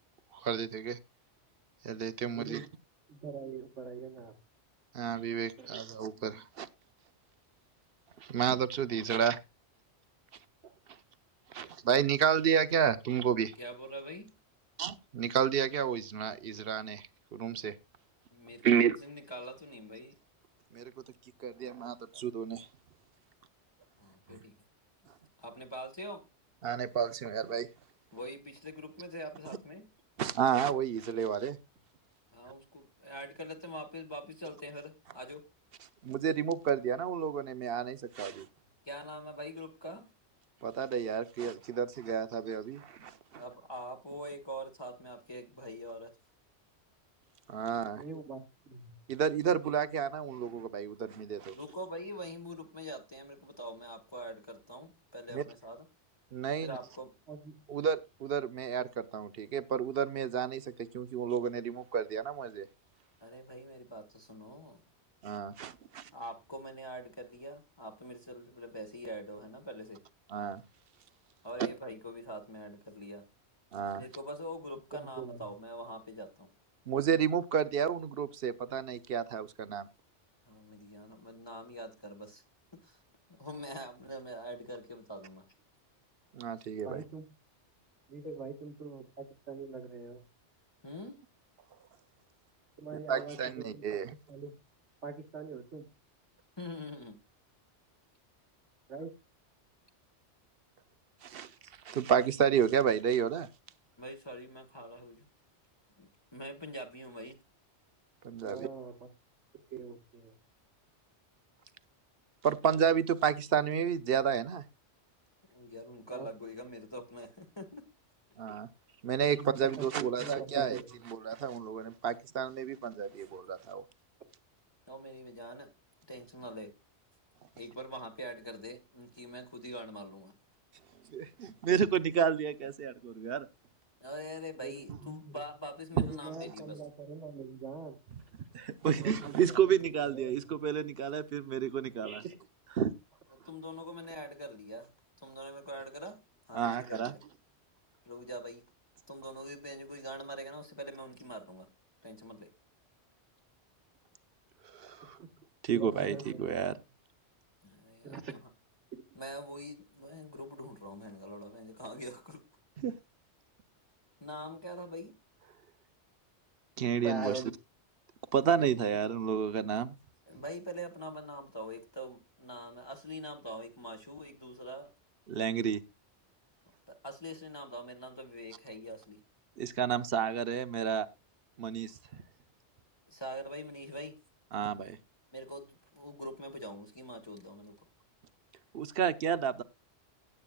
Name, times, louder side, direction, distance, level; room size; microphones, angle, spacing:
voice 1, 0.3-1.0 1.8-2.6 4.9-6.7 8.2-9.4 11.5-13.5 14.8-17.1 17.3-17.7 18.6-19.0 20.7-20.9 21.4-22.7 24.3-24.4 26.6-27.7 30.2-31.6 36.0-38.5 40.6-43.4 47.5-48.0 49.1-51.6 55.3-55.4 56.3-56.8 57.7-62.7 65.2-66.1 70.3-70.6 73.7-74.0 76.9-79.9 86.3-87.0 93.1-94.1 101.2-101.5 101.8-103.5 108.2-108.7 112.4-114.6 118.4-118.7 119.0-123.8 131.1-133.5 136.0-136.1 138.5-142.2 142.8-142.9 146.5-147.1 154.6-155.2 155.6-156.8 162.8-162.9 166.8-167.3 168.3-169.9 175.3-175.8 179.6-181.1 181.6-182.2 184.5-185.0 188.7-189.6, right 8 dB, 60° right, 0.9 m, -31 dB
voice 2, 2.2-2.7 3.1-4.4 5.6-5.8 6.1-6.3 11.6-11.7 47.9-49.0 57.3-57.7 74.9-75.5 86.8-87.3 88.1-90.2 92.8-94.6 95.0-95.9 98.9-99.1 108.4-109.1 109.7-110.4 116.1-116.3 119.2-119.9 120.2-120.9 134.6-135.5 135.9-138.0 138.8-140.4 142.0-142.4 155.7-156.4 158.0-158.3 167.0-167.5, right 5 dB, 85° right, 1.8 m, -43 dB
voice 3, 13.6-14.3 18.3-20.1 24.0-24.5 25.4-26.2 28.1-29.9 32.3-35.4 38.8-40.1 43.4-46.1 51.5-55.9 56.6-57.1 63.2-64.8 66.1-70.0 71.4-73.2 74.0-76.5 80.4-82.4 82.7-83.0 83.3-85.5 90.8-91.2 96.6-97.2 104.0-105.3 106.0-107.4 115.5-117.9 124.9-125.7 126.1-126.7 127.5-130.3 134.0-136.8 143.4-144.9 145.2-146.2 146.5-147.2 148.0-148.7 149.1-151.7 152.0-152.5 157.6-158.1 159.1-162.4 164.2-165.2 168.5-168.6 170.3-174.9 176.9-179.2 183.1-184.1 185.3-187.9, equal, 25° left, 1.3 m, -44 dB
16.5 x 8.7 x 2.3 m
omnidirectional pair, 1.2 m